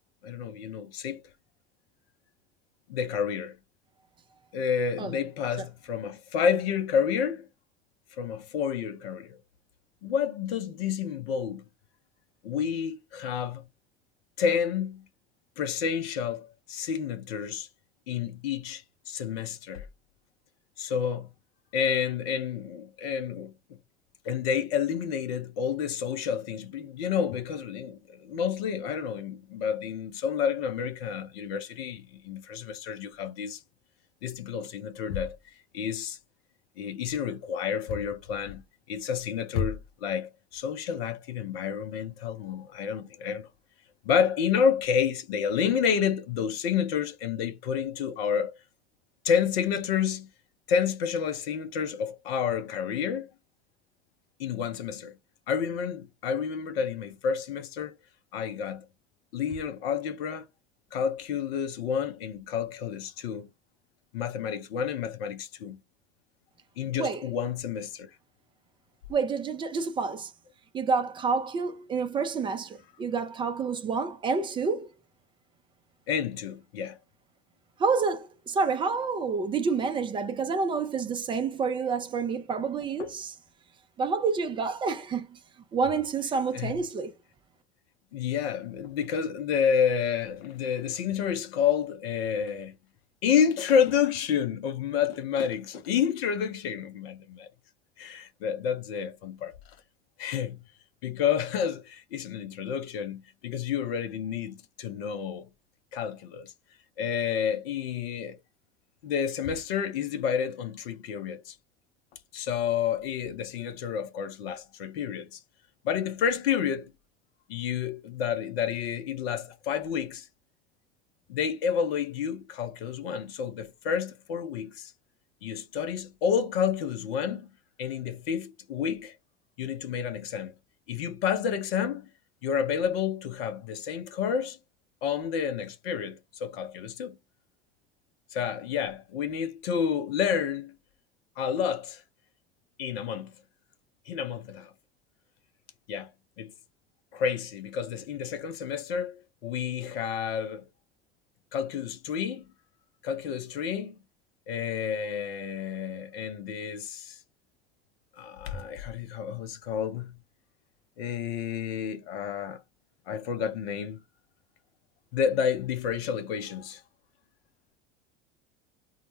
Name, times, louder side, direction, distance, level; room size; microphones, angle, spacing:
voice 1, 0.2-1.2 2.9-3.6 4.5-7.5 8.2-9.4 10.0-11.6 12.4-13.7 14.4-15.0 15.6-17.7 18.1-19.9 20.8-21.3 21.7-23.5 24.2-33.6 34.2-35.4 35.7-36.2 36.8-38.6 38.9-43.5 44.1-48.5 49.2-50.3 50.7-53.3 54.4-55.1 55.5-58.0 58.3-58.8 59.3-60.5 60.9-63.5 64.1-65.8 66.8-68.1 76.1-77.0 83.0-83.1 86.5-86.8 88.1-92.7 93.2-97.5 98.0-99.5 100.2-100.6 101.0-105.5 105.9-106.5 107.0-108.4 109.0-111.5 112.3-115.4 115.8-116.9 117.5-120.3 121.3-124.9 125.4-127.5 127.8-129.1 129.6-130.5 130.9-132.1 132.4-134.6 135.0-137.2 138.3-140.7 141.4-142.0 142.8-143.3 144.1-144.7 145.9-146.1 146.4-146.5 147.1-150.6 151.5-152.4 153.0-154.0 154.5-157.2 158.2-160.2 161.0-162.6 163.1-164.0 165.1-166.8, left 7 dB, 65° left, 0.5 m, -30 dB
voice 2, 69.1-70.3 70.7-74.9 77.8-83.3 84.0-85.4 85.7-87.1, right 5 dB, 15° right, 0.4 m, -28 dB
2.1 x 2.0 x 2.9 m
figure-of-eight pair, 70°, 33 cm